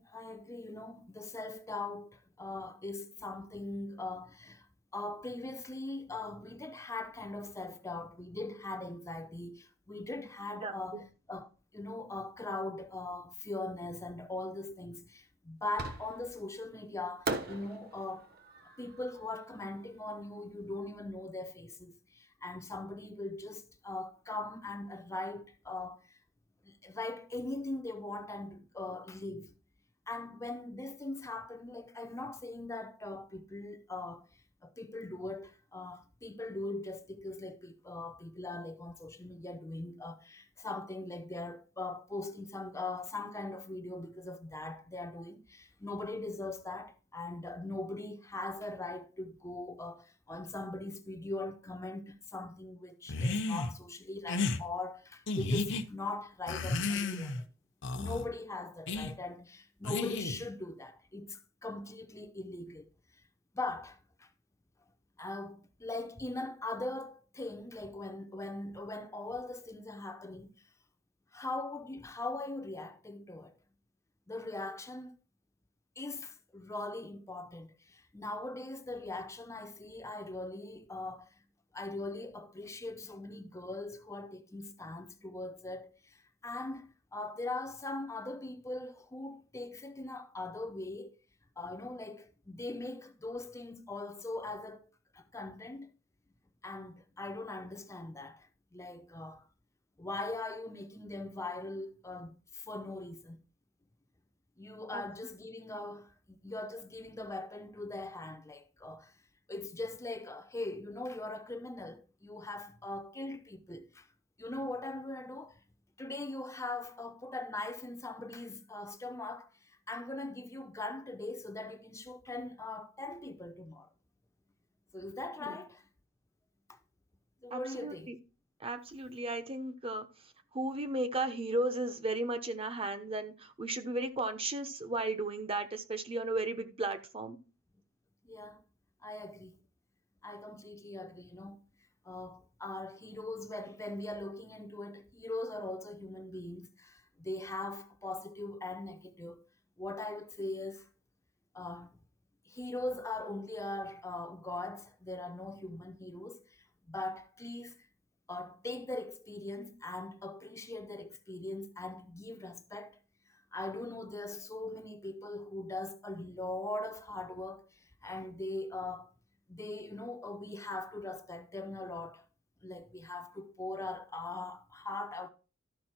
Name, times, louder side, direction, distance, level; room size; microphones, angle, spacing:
voice 1, 0.0-4.7 4.9-18.3 18.8-26.2 26.6-29.5 30.1-57.5 57.9-62.9 63.5-64.3 65.2-70.5 71.3-73.5 74.3-75.1 76.0-81.4 81.7-91.2 91.6-94.9 95.1-95.9 96.6-99.5 100.0-103.4 104.6-109.2 109.5-114.1 114.4-115.6 116.0-123.9 124.9-125.8 126.7-126.8 127.4-128.1 138.2-138.6 139.0-139.6 140.2-141.6 142.0-149.4 149.8-150.9 151.5-152.0 152.4-157.8 158.3-163.0 163.3-169.1 169.5-172.2 172.6-175.3, left 2 dB, 15° left, 0.7 m, -41 dB
voice 2, 10.6-11.0 104.9-105.0 125.4-125.6 127.5-128.1 128.6-130.1 130.5-137.4, right 2 dB, 30° right, 0.9 m, -35 dB
Fireworks, 15.8-16.4 17.3-20.4, right 3 dB, 50° right, 1.2 m, -40 dB
sound 1, 53.1-53.7 54.3-54.6 55.3-55.8 56.5-57.4 57.8-58.3 58.9-59.1 59.8-60.5, left 3 dB, 65° left, 0.9 m, -33 dB
12.5 x 5.3 x 4.4 m
head